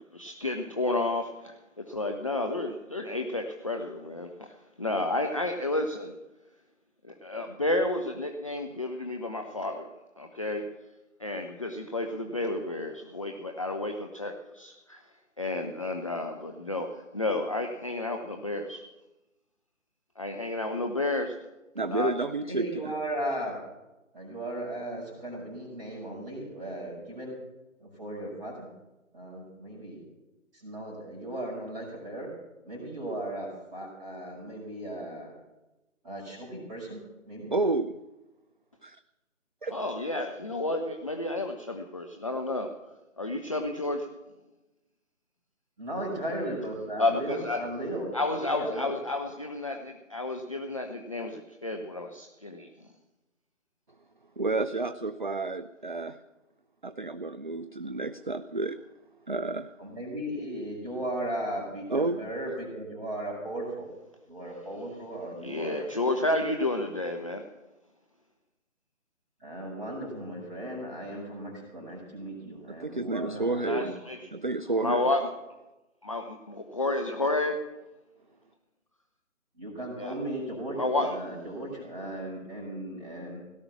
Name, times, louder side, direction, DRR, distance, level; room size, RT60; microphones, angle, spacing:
voice 1, 0.0-4.5 4.8-6.1 7.1-9.9 10.2-10.7 11.2-15.0 15.4-18.9 20.2-21.4 21.9-22.1 39.7-42.7 43.2-44.1 47.0-47.6 48.1-52.7 65.4-67.5 73.6-74.2 74.8-75.3 76.0-77.6 80.0-80.2 80.8-81.2, left 2 dB, 25° left, 3 dB, 0.7 m, -31 dB
voice 2, 21.7-22.9 37.5-38.0 38.8-39.0 39.6-39.8 54.4-56.2 56.8-58.8 59.3-59.7 61.9-62.2 72.7-74.0 74.3-75.1, right 3 dB, 40° right, 12 dB, 0.4 m, -30 dB
voice 3, 22.5-23.6 24.1-27.4 27.8-28.7 29.1-30.0 30.5-32.3 32.6-35.3 36.0-37.5 45.8-49.0 59.8-63.9 64.3-65.9 69.4-73.9 79.6-83.4, right 1 dB, 10° right, -5 dB, 5.1 m, -36 dB
17.5 x 12.5 x 6.0 m, 1.0 s
figure-of-eight pair, 155°, 39 cm